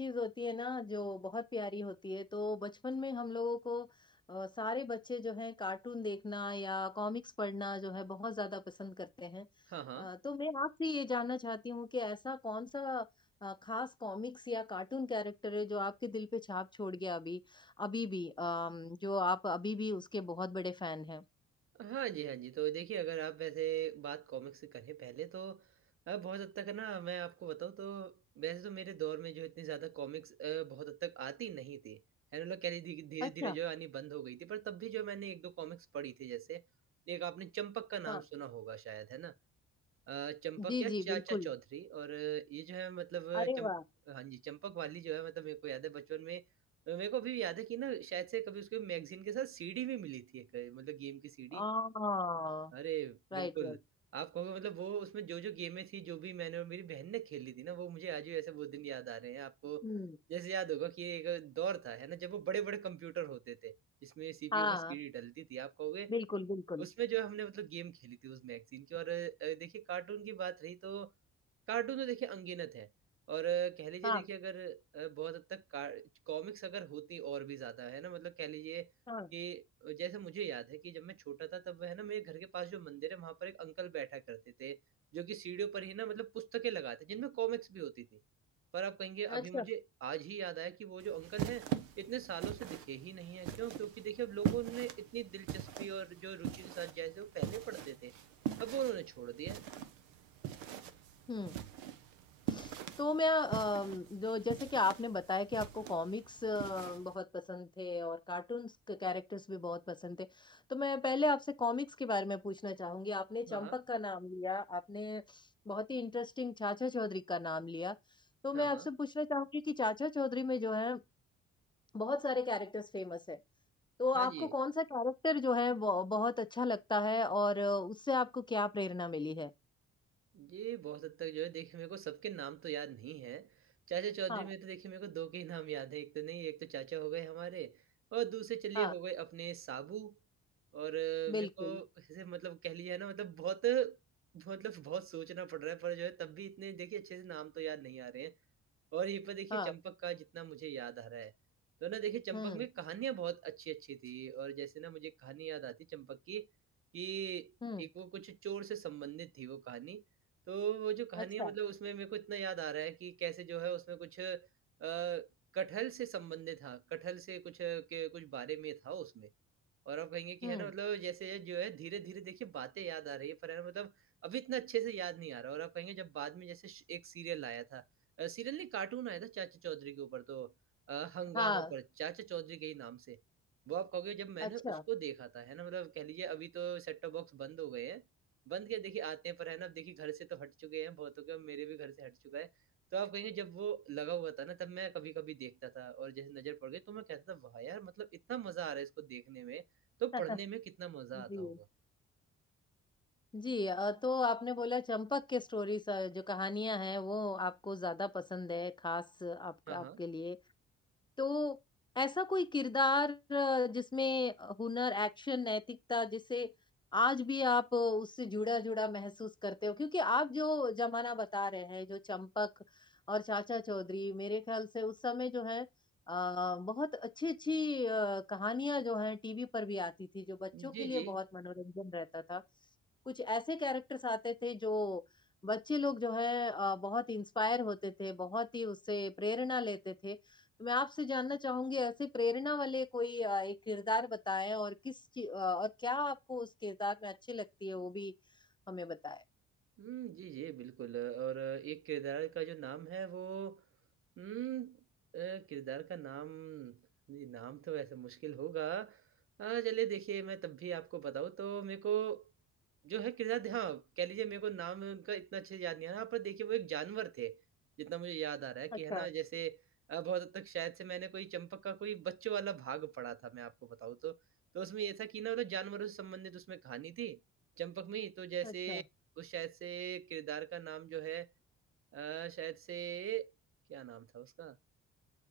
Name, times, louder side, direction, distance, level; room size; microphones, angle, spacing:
voice 1, 0.0-3.9 4.3-9.5 10.0-13.1 13.4-21.2 33.2-33.6 38.1-38.2 40.6-41.5 43.3-43.8 51.5-52.7 53.3-53.8 59.8-60.2 64.5-65.0 66.1-66.9 74.0-74.2 79.1-79.3 89.3-89.6 101.3-101.6 102.5-118.0 118.4-121.0 121.9-123.4 124.0-129.5 134.3-134.5 138.7-138.9 141.3-141.8 149.5-149.7 152.3-152.6 157.6-157.8 161.4-161.5 170.4-170.7 181.3-181.7 184.4-184.8 201.1-201.6 203.3-210.4 211.2-211.6 212.0-216.5 216.9-222.5 223.1-225.7 226.1-232.4 233.1-235.0 235.4-240.2 240.6-248.1 248.7-249.2 268.9-269.1 278.4-278.8, left 3 dB, 15° left, 0.5 m, -36 dB
voice 2, 9.7-10.1 21.8-25.6 26.1-32.0 32.3-36.6 37.1-39.3 40.1-43.7 44.1-46.4 46.9-51.6 52.7-53.8 54.1-59.8 60.3-63.8 64.0-66.1 66.8-71.1 71.7-72.9 73.3-78.9 79.3-84.8 85.1-88.2 88.7-91.7 92.0-98.1 98.6-99.6 113.5-113.8 118.5-118.9 124.1-124.5 130.3-133.5 133.9-137.8 138.1-140.1 140.7-144.0 144.3-148.3 148.9-151.3 151.8-156.5 156.9-157.5 157.8-160.0 160.5-164.5 164.8-165.3 165.5-169.3 169.9-173.9 174.2-177.8 178.2-180.5 180.9-183.2 183.7-188.0 188.5-192.5 192.9-199.6 200.0-201.7 209.7-210.0 230.5-231.2 249.8-253.6 254.2-254.8 255.1-256.8 257.1-259.0 259.4-262.2 262.8-267.4 267.8-269.6 269.9-274.2 274.5-277.2 277.6-278.8 279.2-281.3 281.9-283.3 283.7-284.6, right 10 dB, 45° right, 0.4 m, -40 dB
sound 1, 91.0-107.2, right 10 dB, 85° right, 0.6 m, -43 dB
7.9 x 4.6 x 2.9 m
hypercardioid pair, 55°, 32 cm